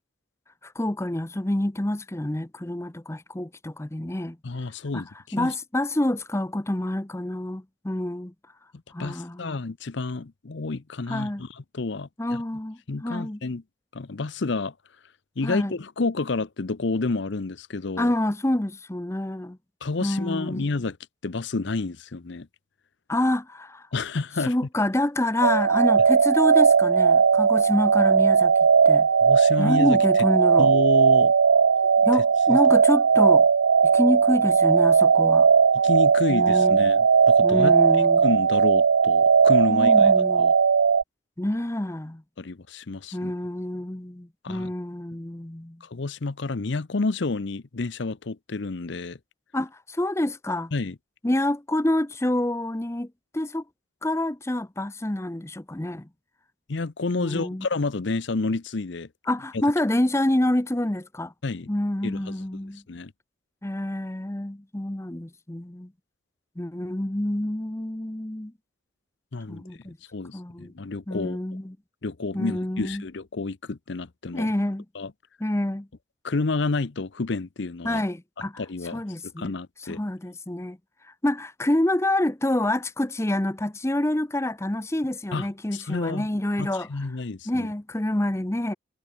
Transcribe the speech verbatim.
福岡に遊びに行ってますけどね。車とか飛行機とかでね。ああ、そうですね。あ、九州、バス、バスを使うこともあるかな。うん。やっぱバスはが一番多いかい。な。はい。あとは、あやっぱ新あ、はい。幹線かな。バスが意外とはい。福岡からってどこでもあるんですけど、ああ、そうですよね。鹿児う島、ん。宮崎ってバスないんですよね。ああ、あれ、そうか。だから、あの、鉄道ですかね。鹿児島から宮崎って。鹿児島、宮崎、何で行く鉄んだろ道、う。いや、鉄道、なんかちょっと行きにくいですよね、あそこは。行きにくういですん。ね。なんかうどうやって行くん。んだろうと、車以外だと、そう、ねあったりはしまえ。うすね。ん。うあ、ん。鹿児島から都城に電車は通ってるんで、あ、そうですか。はい。都城に行って、そっからじゃあバスなんでしょうかね。う都城かん。らまた電車乗り継いで、あ、宮崎、まだ電車に乗り継ぐんですか？はい、う行けるはずでん。すね。ええ、そうなんですね。うーん。なんで、そうですか。そうですね。まあ、旅う行、ん。旅行、うみ九ん。州旅行行くってなっても、なかええ、なかええ、車がないと不便っていうのははい。あったあ、りはそうでするかすね。なって。そうですね。まあ、車があると、あちこち、あの、立ち寄れるから楽しいですよあ、ね、九それは州はね、いろいろ。間違いないですね。ね、車でね。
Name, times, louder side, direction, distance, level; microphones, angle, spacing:
voice 1, 0.6-4.4 4.9-5.0 5.3-8.3 8.9-9.5 11.1-11.4 12.2-13.4 15.4-15.8 18.0-19.6 20.0-20.7 23.1-23.9 24.4-28.5 28.9-29.1 29.6-30.7 32.1-33.5 33.9-35.5 36.3-36.8 37.4-38.2 39.7-40.5 41.4-42.2 43.1-45.8 49.5-50.7 51.2-53.6 54.0-56.1 57.2-57.7 59.3-61.3 61.7-62.8 63.6-65.9 66.6-68.5 69.5-70.0 70.3-70.7 71.1-71.8 72.3-73.0 74.3-74.8 75.4-75.9 77.8-78.6 78.9-79.5 79.9-80.8 81.2-86.9 87.5-88.7, left 1 dB, 15° left, 0.7 m, -27 dB
voice 2, 4.4-5.5 9.0-12.1 12.9-13.6 13.9-14.7 15.4-18.1 19.8-21.0 21.2-22.5 23.9-24.5 29.2-30.0 30.6-31.3 32.0-32.1 32.5-32.6 35.8-37.7 38.2-40.1 40.4-40.5 42.4-43.3 44.4-44.7 45.8-49.2 50.7-50.9 56.7-59.1 61.4-61.7 62.0-62.4 62.9-63.1 69.3-71.4 72.0-74.5 74.9-75.1 76.2-78.0 78.4-79.0 79.4-80.0 85.3-86.3 86.6-87.7, left 3 dB, 60° left, 0.7 m, -30 dB
sound 1, 25.4-41.0, right 6 dB, 75° right, 0.6 m, -18 dB
head